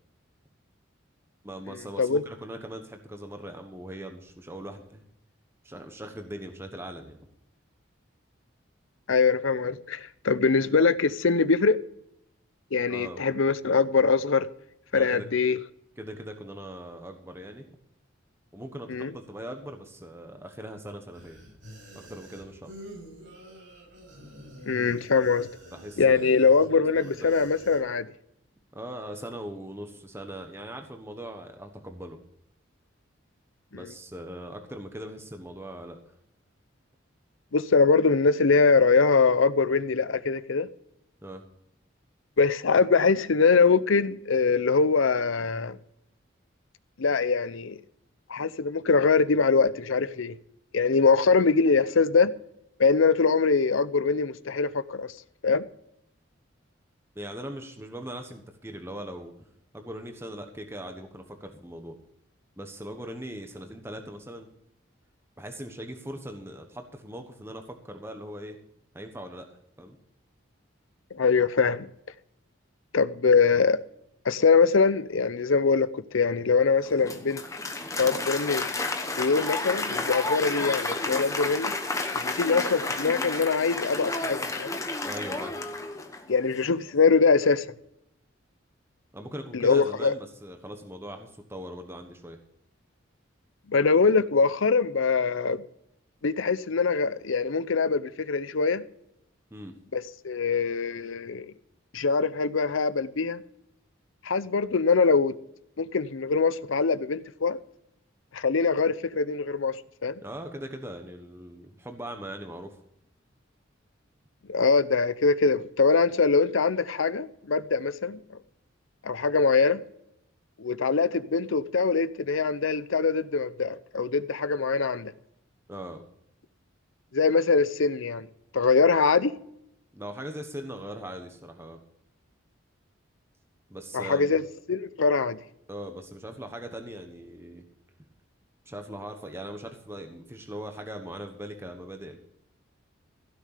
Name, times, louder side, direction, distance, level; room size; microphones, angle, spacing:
voice 1, 1.4-5.0 5.6-7.2 12.9-13.2 14.9-15.3 16.0-17.8 18.5-21.4 22.1-22.7 25.7-26.4 26.9-27.3 28.7-32.2 33.7-36.0 41.2-41.4 57.1-59.3 59.7-62.0 62.6-64.5 65.4-68.6 68.9-69.5 69.8-70.0 85.0-85.6 89.1-92.4 99.5-99.7 110.2-112.8 125.7-126.0 129.9-131.8 133.7-134.3 135.7-137.6 138.6-142.2, right 1 dB, 10° right, 1.2 m, -40 dB
voice 2, 9.1-11.8 12.7-14.5 14.9-15.6 18.9-19.1 24.7-25.5 26.0-28.1 33.7-33.9 37.5-40.7 42.4-45.8 47.0-47.8 48.3-50.3 50.7-52.3 52.8-55.1 55.4-55.6 71.1-71.9 72.9-73.8 74.2-77.4 78.0-78.7 79.2-81.7 82.2-84.8 86.3-87.6 89.5-90.1 93.7-95.6 96.2-98.8 99.9-101.5 101.9-103.4 104.2-105.3 105.8-107.6 108.3-109.8 110.0-110.2 114.5-118.2 119.0-119.8 120.6-125.1 127.1-128.3 128.5-129.3 133.9-134.4 134.7-135.4, left 4 dB, 75° left, 0.7 m, -23 dB
sound 1, 21.1-27.8, right 1 dB, 65° right, 6.0 m, -47 dB
Applause, 76.8-86.4, left 2 dB, 15° left, 1.0 m, -31 dB
16.0 x 6.5 x 6.7 m
head